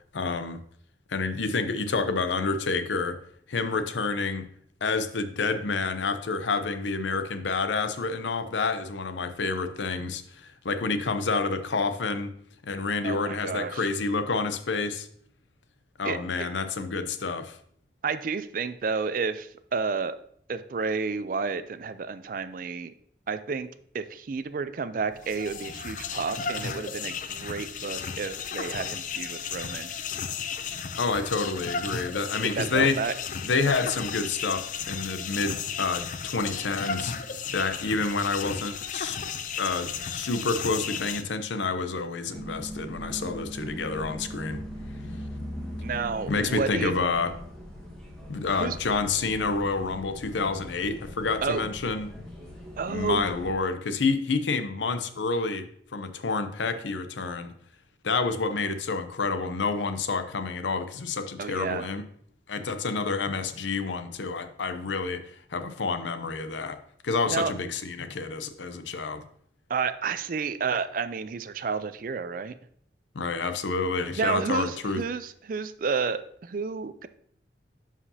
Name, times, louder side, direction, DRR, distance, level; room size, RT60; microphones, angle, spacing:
voice 1, 0.1-0.6 1.1-3.2 3.5-4.4 4.8-12.3 12.6-15.1 16.0-17.6 30.9-33.0 33.4-37.1 37.5-39.2 39.6-44.6 46.3-47.3 48.3-52.1 52.9-57.5 58.0-62.0 62.5-66.8 67.0-69.2 73.1-75.0, left 4 dB, 85° left, 10 dB, 0.7 m, -28 dB
voice 2, 13.0-13.9 16.0-16.2 18.0-20.2 20.5-22.9 23.3-23.7 23.9-29.9 32.4-33.1 45.8-46.9 48.5-48.8 51.4-51.6 52.8-53.3 61.4-61.9 67.3-67.5 69.7-72.5 74.2-77.1, right 5 dB, 50° right, 13 dB, 0.4 m, -31 dB
sound 1, 25.1-41.2, left 6 dB, 45° left, 0.5 m, -34 dB
sound 2, 42.3-53.5, equal, 5° left, 1.4 m, -40 dB
11.0 x 4.9 x 2.8 m, 0.64 s
head